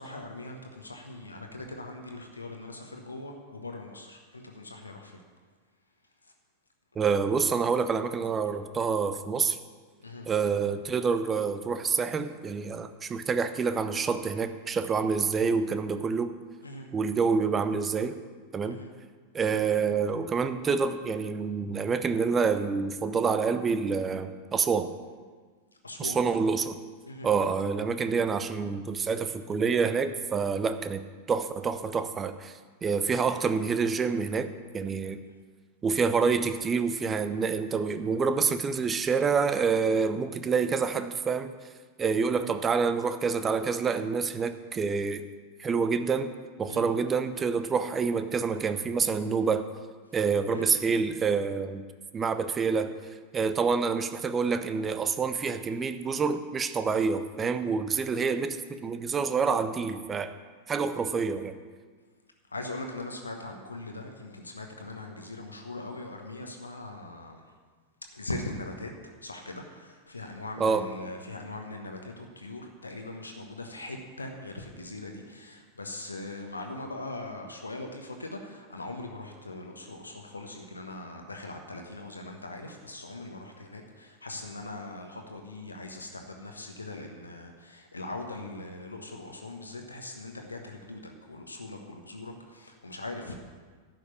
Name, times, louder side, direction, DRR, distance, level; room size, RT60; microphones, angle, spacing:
voice 1, 0.0-5.2 6.2-6.3 10.0-10.3 16.6-16.9 18.6-18.9 25.8-26.2 27.1-27.3 46.7-46.8 50.1-50.2 50.5-50.8 62.5-67.5 68.1-93.3, left 2 dB, 80° left, 3 dB, 1.2 m, -41 dB
voice 2, 7.0-9.6 10.3-16.3 16.9-18.2 18.5-18.8 19.3-24.9 26.0-26.8 27.2-31.0 31.3-35.2 35.8-41.5 42.0-45.2 45.6-46.3 46.6-49.7 50.1-51.8 52.1-52.9 53.3-60.3 60.7-61.6 70.6-70.9, right 5 dB, 20° right, 10 dB, 0.8 m, -27 dB
12.0 x 6.5 x 8.4 m, 1.5 s
figure-of-eight pair, 90°, 0 cm